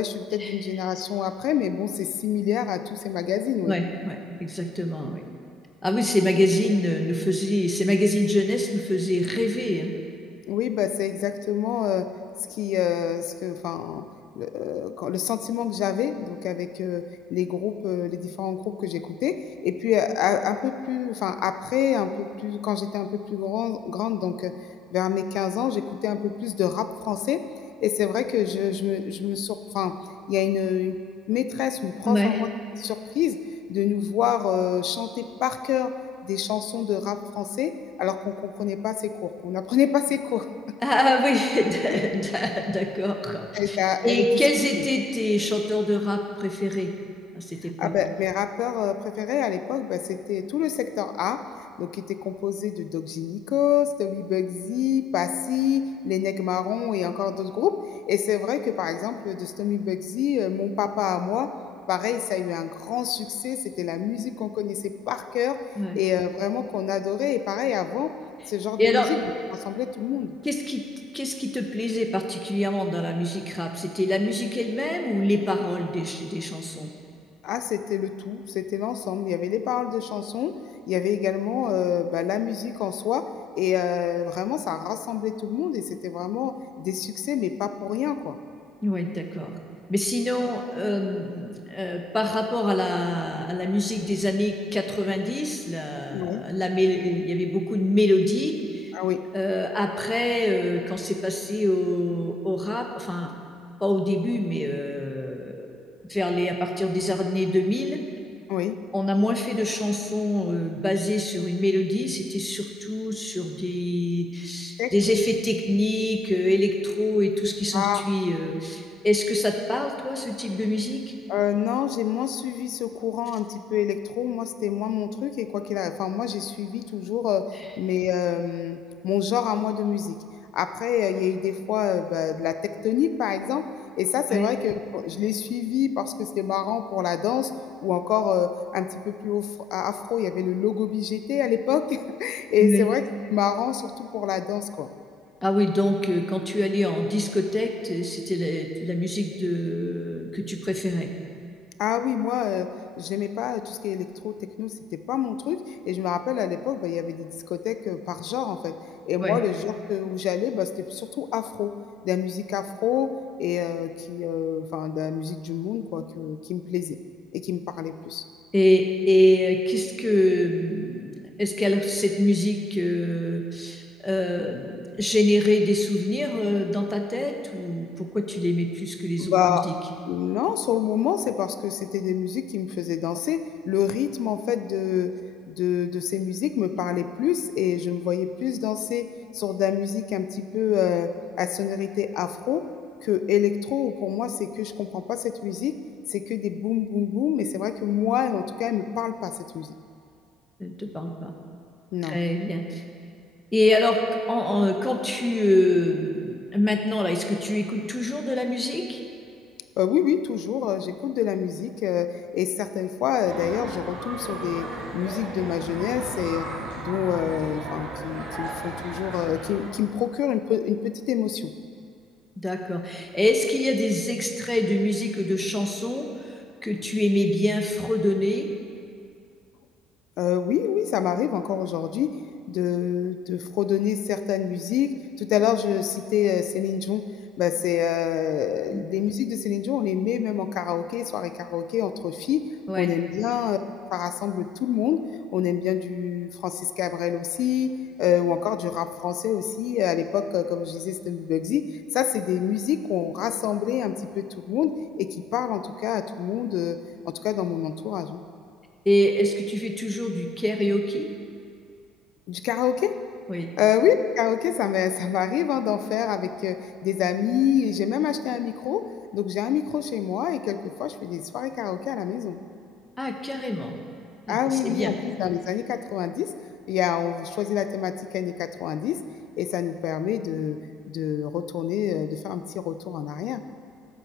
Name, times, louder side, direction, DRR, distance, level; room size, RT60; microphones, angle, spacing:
voice 1, 0.0-3.8 10.5-12.1 12.5-14.0 14.4-17.0 17.3-19.4 19.6-24.5 24.9-27.4 27.8-29.9 30.3-31.0 31.3-32.5 32.8-33.4 33.7-35.9 36.2-37.7 38.0-40.5 41.9-42.2 43.5-44.2 44.8-44.9 47.8-51.4 51.8-57.8 58.1-61.5 61.9-65.6 65.9-68.1 68.5-70.3 77.4-80.5 80.9-83.3 83.6-88.4 96.1-96.4 98.9-99.2 108.5-108.8 114.8-114.9 117.7-118.1 121.3-130.2 130.5-133.7 134.0-137.5 137.8-143.0 143.3-144.9 151.8-158.8 159.1-161.7 162.0-163.1 163.4-167.0 167.3-168.2 179.2-179.7 180.1-183.4 183.7-185.1 185.5-189.1 189.3-192.6 193.0-195.8 196.1-199.7 201.9-202.2 209.8-214.7 214.9-216.5 216.8-221.5 230.2-232.2 232.5-237.0 237.4-242.5 242.8-243.6 243.9-245.0 245.3-247.7 248.0-251.6 251.9-256.8 257.1-258.2 262.3-262.9 263.6-268.9 269.1-272.4 274.3-276.3 276.7-279.0 279.4-280.6 280.9-283.4, left 10 dB, 70° left, 11 dB, 0.6 m, -26 dB
voice 2, 3.6-5.2 5.8-9.9 32.0-32.4 40.8-43.8 44.0-46.9 47.3-47.9 65.8-66.0 68.8-69.1 70.4-70.8 71.1-76.9 88.8-89.5 89.9-98.9 99.3-103.3 103.8-105.7 106.1-108.0 108.9-121.0 134.3-134.5 142.6-142.9 145.4-151.1 159.2-159.4 168.5-179.7 200.6-201.3 202.0-202.8 203.5-204.0 204.3-209.0 222.4-226.3 226.6-228.5 238.7-238.8 242.7-242.9 258.8-261.1 263.3-263.5 273.0-273.7 274.3-274.9, left 1 dB, 10° left, 3 dB, 1.2 m, -25 dB
Paris Public Garden, 213.2-219.7, right 2 dB, 85° right, 3.3 m, -35 dB
13.5 x 7.9 x 6.4 m, 2.3 s
cardioid pair, 115°, 0 cm